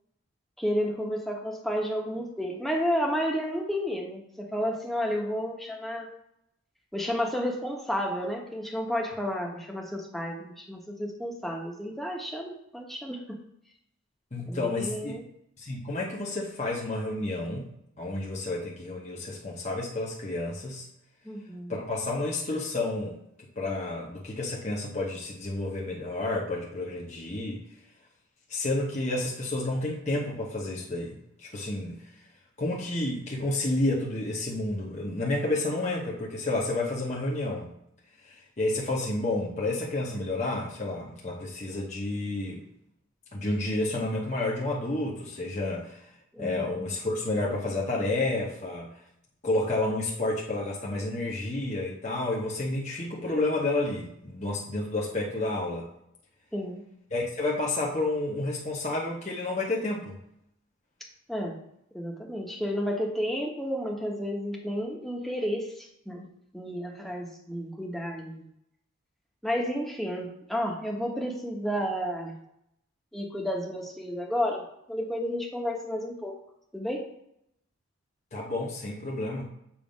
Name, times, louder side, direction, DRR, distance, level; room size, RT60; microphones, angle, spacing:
voice 1, 0.6-6.1 6.9-13.4 14.4-15.3 21.2-21.7 46.3-46.8 56.5-56.8 61.3-61.6 61.9-66.3 66.5-68.4 69.4-72.4 73.1-74.6 74.9-76.3 76.7-77.1, equal, ahead, -1 dB, 1.0 m, -31 dB
voice 2, 14.3-15.1 15.6-17.7 18.0-20.9 21.7-23.2 23.6-27.6 28.5-32.0 32.6-37.7 38.2-42.6 43.3-46.1 46.4-48.9 49.4-55.9 57.1-60.1 78.3-79.4, left 2 dB, 35° left, -4 dB, 0.9 m, -30 dB
7.2 x 2.7 x 5.2 m, 0.78 s
head